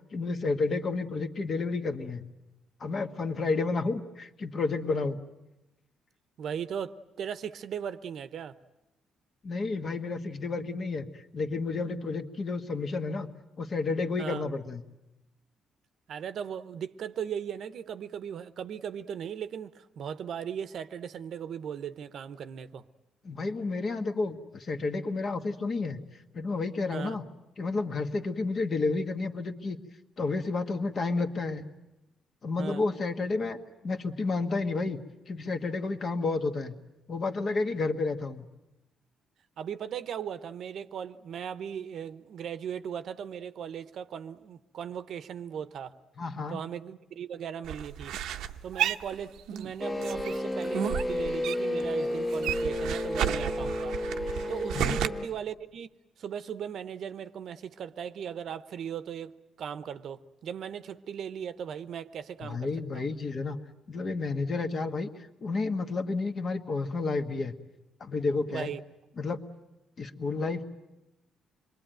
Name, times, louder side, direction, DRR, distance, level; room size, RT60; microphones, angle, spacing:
voice 1, 0.1-2.3 2.8-5.2 9.4-13.3 13.6-14.8 23.2-26.0 26.3-27.3 27.6-29.8 30.2-31.6 32.4-33.6 33.8-35.0 35.3-36.7 37.1-38.5 46.2-46.6 54.7-55.0 62.4-63.6 63.9-65.1 65.4-67.5 68.0-68.7 69.2-69.4 70.0-70.7, left 3 dB, 40° left, 7 dB, 1.5 m, -31 dB
voice 2, 6.4-8.5 14.2-14.4 16.1-22.8 26.9-27.2 32.6-32.8 39.6-46.0 46.5-48.2 48.6-54.0 54.5-55.9 56.2-63.1 68.5-68.8, right 8 dB, 60° right, 12 dB, 0.9 m, -38 dB
sound 1, 47.6-49.7 50.0-51.8 52.1-55.1, right 10 dB, 90° right, 0.9 m, -32 dB
sound 2, 49.8-55.3, left 1 dB, 25° left, 1.5 m, -32 dB
27.0 x 22.5 x 9.1 m, 0.96 s
cardioid pair, 125°, 0 cm